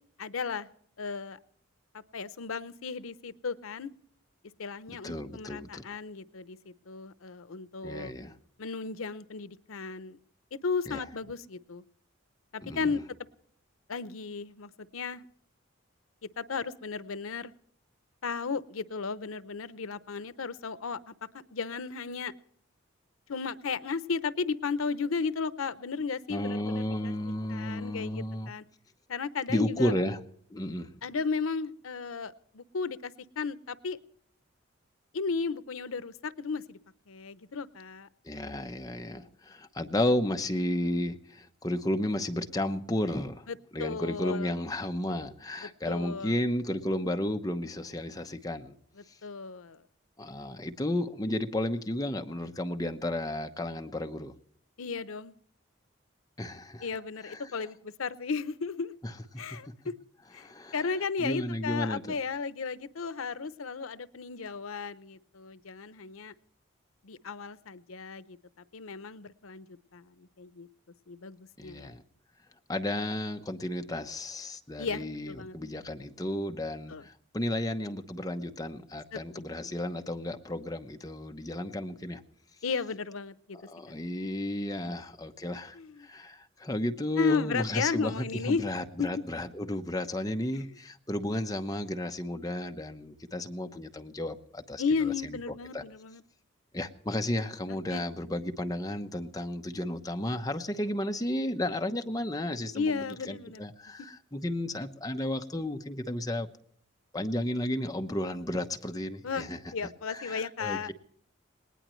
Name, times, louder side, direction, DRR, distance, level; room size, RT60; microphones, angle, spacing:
voice 1, 0.2-0.7 1.0-1.4 2.1-3.9 4.6-8.1 8.6-10.2 10.5-11.8 12.5-13.0 13.9-15.2 16.4-17.5 18.2-21.0 21.5-22.3 23.3-28.6 29.1-29.9 31.0-34.0 35.1-36.8 37.1-38.1 43.5-44.5 45.8-46.4 49.2-49.8 54.8-55.3 56.8-58.9 59.4-59.9 60.3-66.3 67.0-68.4 68.7-70.7 71.1-71.9 74.8-75.5 76.9-77.0 79.1-79.7 82.6-83.6 85.7-86.1 87.2-88.6 89.0-89.1 94.8-96.2 97.9-98.1 102.7-103.6 109.2-110.9, left 5 dB, 85° left, 15 dB, 0.7 m, -34 dB
voice 2, 4.9-6.0 7.8-8.4 10.9-11.0 12.6-13.0 26.3-28.5 29.5-30.2 30.5-31.0 38.2-43.5 43.7-48.8 50.2-54.3 56.4-56.9 57.2-57.6 59.0-59.6 60.4-60.9 61.2-62.2 71.6-72.0 72.7-82.2 83.5-95.4 95.7-95.8 96.7-106.5 107.1-109.6 110.1-110.9, left 1 dB, 15° left, 6 dB, 0.9 m, -33 dB
19.5 x 19.0 x 3.1 m, 0.63 s
head